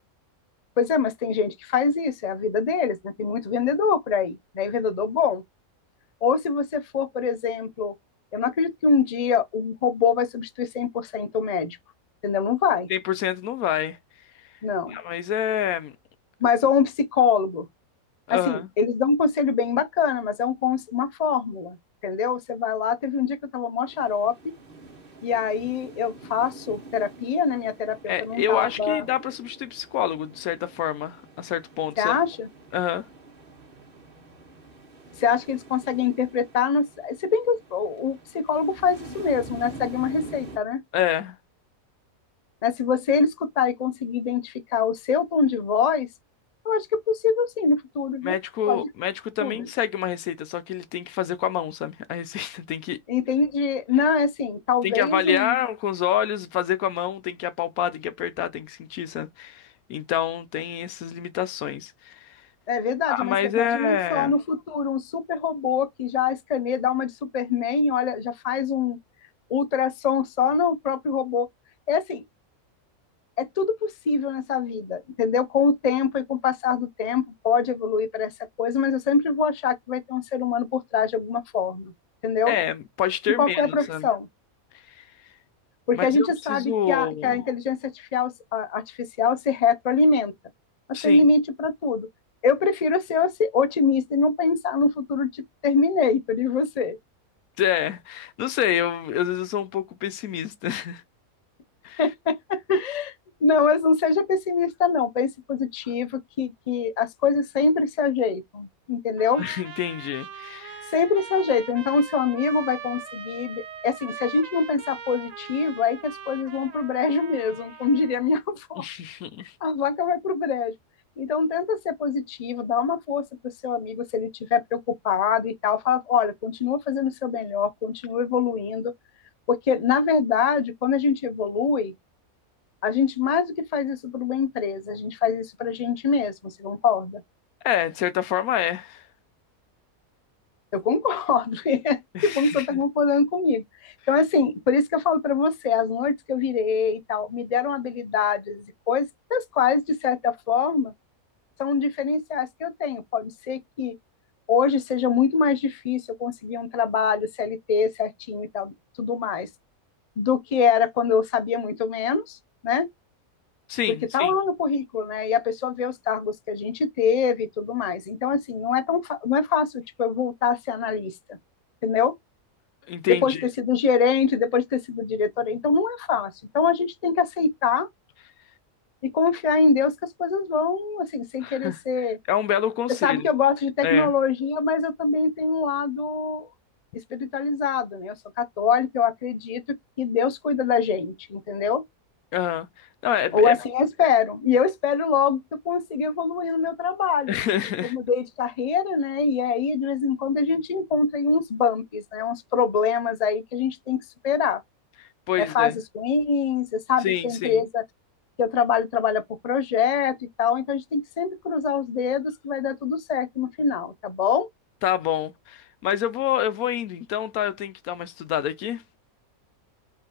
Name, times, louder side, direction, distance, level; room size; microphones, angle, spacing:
voice 1, 0.8-5.4 6.2-7.9 8.3-11.8 12.2-12.9 14.6-15.0 16.4-17.7 18.5-21.8 22.0-24.5 25.2-29.0 32.0-32.5 35.2-40.8 42.6-46.1 46.6-48.4 48.7-48.8 49.4-49.6 53.1-55.6 62.7-69.0 69.5-71.5 71.9-72.2 73.4-78.3 78.6-81.9 82.2-82.5 83.4-84.3 85.9-90.3 91.0-92.1 92.4-97.0 102.0-103.1 103.4-109.4 110.9-118.8 119.4-120.7 121.2-128.9 129.5-131.9 132.8-137.2 140.7-150.9 151.6-154.0 154.5-159.5 160.2-162.4 162.6-162.9 163.9-171.4 171.8-172.1 173.1-177.9 179.0-182.2 182.9-186.5 187.1-189.6 190.0-191.8 193.3-197.3 197.8-204.6 205.4-207.8 208.4-214.5, left 5 dB, 50° left, 0.5 m, -24 dB
voice 2, 12.9-14.0 14.9-15.9 18.3-18.7 28.1-32.2 32.7-33.1 40.9-41.4 48.2-53.0 54.8-62.4 63.1-64.4 82.5-84.1 85.9-87.4 90.9-91.3 97.6-101.0 101.8-102.0 109.4-110.9 118.8-119.5 137.6-139.0 142.1-142.8 163.7-164.3 172.9-173.4 181.4-181.8 182.3-183.3 183.8-184.1 192.3-193.6 197.3-198.0 205.3-205.8 207.0-207.6 214.8-218.8, left 11 dB, 80° left, 1.1 m, -27 dB
sound 1, 23.9-40.6, right 2 dB, 40° right, 1.4 m, -45 dB
Trumpet, 109.2-118.3, right 8 dB, 65° right, 0.4 m, -41 dB
5.6 x 3.2 x 2.9 m
omnidirectional pair, 1.5 m